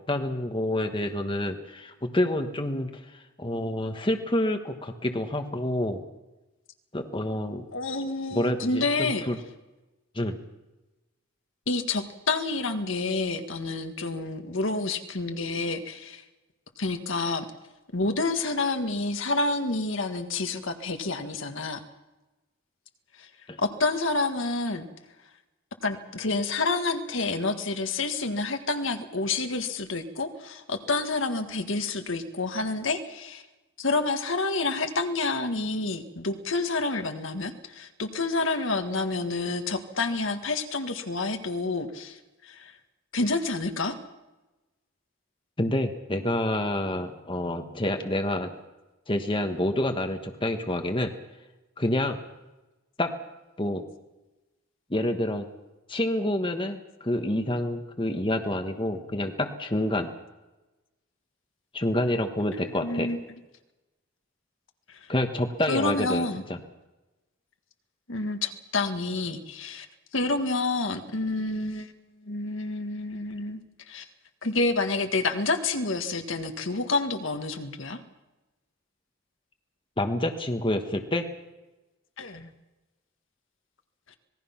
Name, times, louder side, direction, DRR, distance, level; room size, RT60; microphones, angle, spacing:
voice 1, 0.1-6.0 6.9-7.7 8.3-9.4 10.1-10.4 23.5-23.6 45.6-48.5 49.1-51.1 51.8-52.2 53.0-53.1 53.6-53.9 54.9-55.5 55.9-60.1 61.7-63.1 65.1-66.6 80.0-81.3, left 1 dB, 25° left, 5 dB, 1.3 m, -28 dB
voice 2, 7.7-9.2 11.7-16.2 16.8-17.4 17.9-21.8 23.2-23.3 23.6-24.9 25.8-33.4 33.8-42.2 42.4-42.7 43.1-44.0 62.7-63.2 64.9-65.0 65.7-66.4 68.1-69.8 70.1-71.9 72.2-73.6 73.9-74.0 74.4-78.0 82.2-82.5, left 3 dB, 60° left, 6 dB, 1.7 m, -28 dB
26.0 x 20.0 x 5.8 m, 1.1 s
head